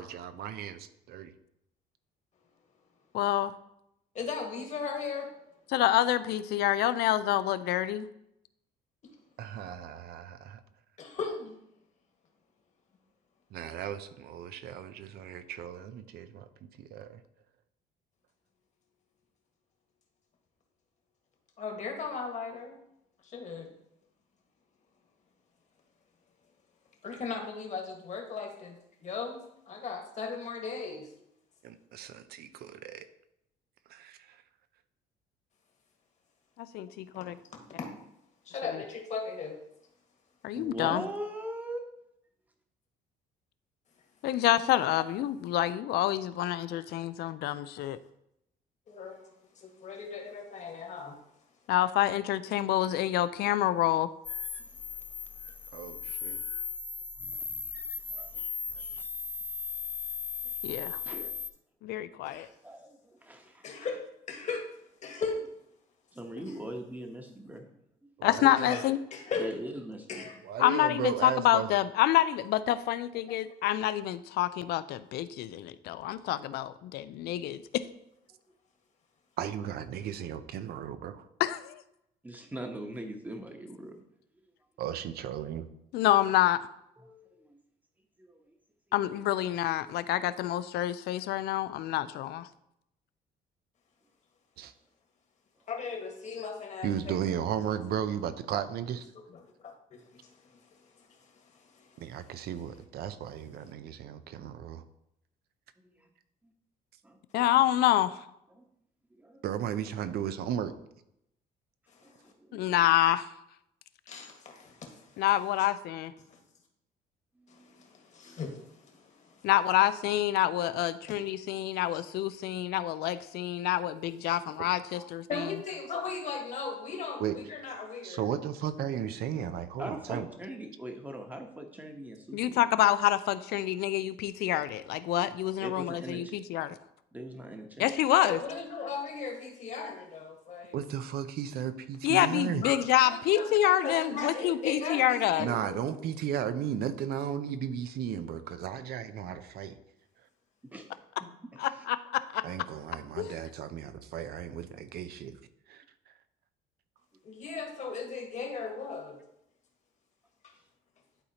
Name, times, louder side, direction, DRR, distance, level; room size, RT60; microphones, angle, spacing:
voice 1, 0.0-1.3 9.4-10.6 13.5-16.5 16.8-17.2 31.6-33.1 33.9-34.4 55.7-56.4 68.2-68.8 70.4-71.7 79.4-81.2 84.8-85.7 94.6-94.7 96.8-99.1 102.0-104.8 109.4-110.7 127.2-127.4 128.0-130.3 140.7-142.6 145.4-149.7 152.4-155.4 155.7-155.8, right 9 dB, 65° right, 12 dB, 0.6 m, -35 dB
voice 2, 3.1-3.5 5.7-8.1 36.7-37.4 38.7-38.8 40.4-41.0 44.2-48.0 51.7-54.1 60.6-61.0 61.8-62.5 68.2-69.0 70.6-77.8 81.4-81.8 85.9-86.6 88.9-92.5 107.3-108.2 112.5-113.3 115.2-116.1 119.4-125.5 132.3-136.8 137.8-138.4 142.0-145.5 151.6-152.4 153.2-153.3, left 13 dB, 70° left, 15 dB, 0.4 m, -27 dB
voice 3, 4.1-5.3 11.0-11.5 21.6-22.7 23.3-23.7 27.0-28.7 29.0-29.4 29.7-31.0 38.5-39.6 48.9-49.2 49.6-51.1 62.2-62.5 63.6-64.0 64.3-64.6 65.0-65.4 66.5-66.6 68.7-68.8 69.1-69.5 70.1-70.3 95.7-97.2 99.3-99.4 114.1-114.3 118.1-118.5 125.3-128.2 138.2-140.8 142.6-145.8 157.2-159.1, left 5 dB, 45° left, 2 dB, 1.6 m, -37 dB
voice 4, 40.5-41.8 61.0-61.3 62.6-63.9 66.1-67.6 69.3-70.2 82.2-83.9 87.0-87.6 88.2-88.6 105.8-106.1 106.4-106.5 107.0-107.2 107.4-107.5 108.5-108.7 109.1-109.4 112.0-112.6 117.4-117.9 118.2-118.4 129.8-132.6 135.6-136.4 137.1-137.9 150.7-150.8 151.2-151.8, right 1 dB, 10° right, 4 dB, 1.1 m, -41 dB
sound 1, 54.2-61.5, left 5 dB, 10° left, 0.3 m, -37 dB
11.5 x 4.1 x 2.9 m, 0.80 s
cardioid pair, 110°, 17 cm